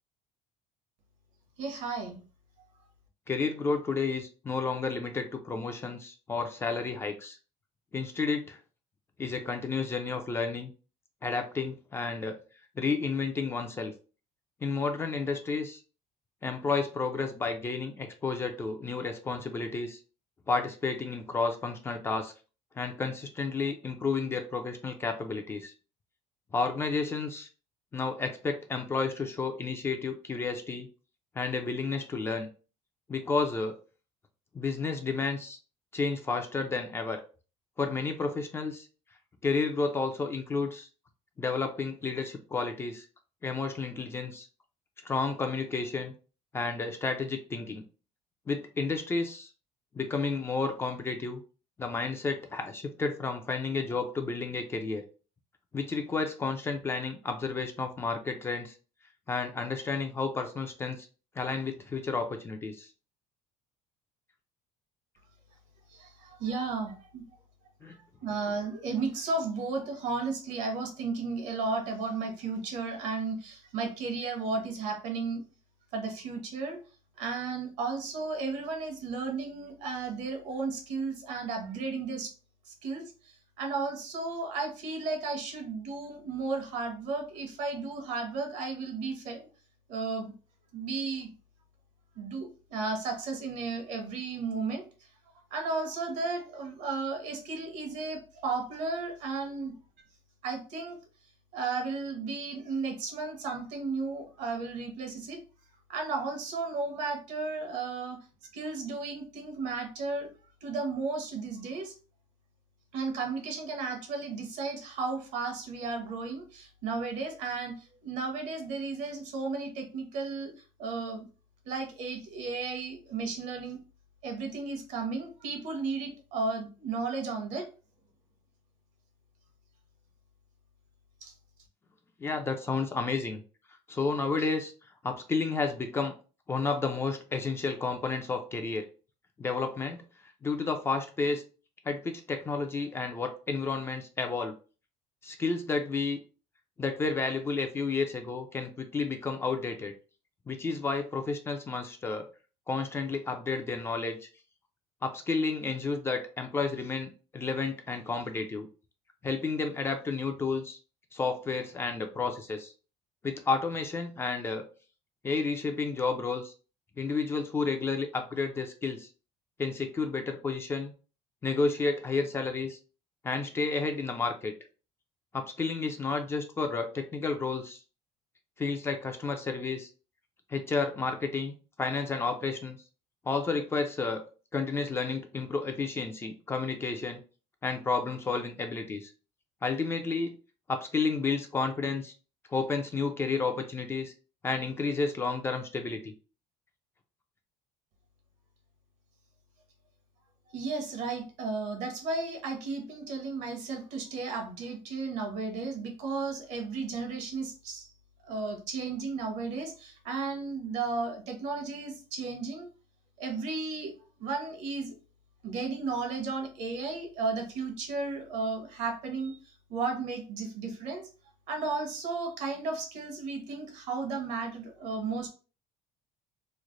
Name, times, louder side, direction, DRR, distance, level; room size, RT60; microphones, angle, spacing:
voice 1, 1.6-2.2 65.9-67.2 68.2-75.4 75.9-76.8 77.2-82.3 82.7-83.0 83.6-89.5 89.9-90.3 90.7-91.3 92.2-94.8 95.5-99.7 100.4-101.0 101.5-105.4 105.9-108.2 108.5-110.3 110.6-111.9 112.9-120.5 120.8-121.2 121.6-123.8 124.2-127.7 131.2-131.3 200.5-207.9 208.2-212.7 213.2-215.0 215.4-221.1 221.5-225.3, right 4 dB, 70° right, 4 dB, 1.0 m, -34 dB
voice 2, 3.3-7.4 7.9-8.6 9.2-10.7 11.2-12.3 12.8-13.9 14.6-15.8 16.4-20.0 20.5-22.3 22.8-25.7 26.5-27.5 27.9-30.9 31.4-32.5 33.1-33.7 34.5-35.6 35.9-37.2 37.8-38.9 39.4-40.9 41.4-43.1 43.4-44.5 45.0-46.1 46.5-47.8 48.5-49.5 49.9-51.4 51.8-55.0 55.7-58.7 59.3-61.1 61.4-62.9 67.8-68.0 132.2-133.4 133.9-134.7 135.0-136.1 136.5-138.8 139.4-140.0 140.4-141.4 141.9-144.5 145.2-146.2 146.8-149.9 150.5-152.2 152.7-154.3 155.0-158.7 159.2-160.8 161.1-162.7 163.2-164.6 165.2-166.5 167.0-169.1 169.6-170.9 171.4-172.8 173.2-174.5 175.3-177.8 178.6-179.9 180.5-182.8 183.3-184.2 184.5-187.2 187.6-189.1 189.6-190.3 190.7-192.1 192.5-194.1 194.4-196.1, left 4 dB, 20° left, 5 dB, 0.4 m, -31 dB
3.1 x 2.1 x 3.7 m, 0.36 s
cardioid pair, 145°, 13 cm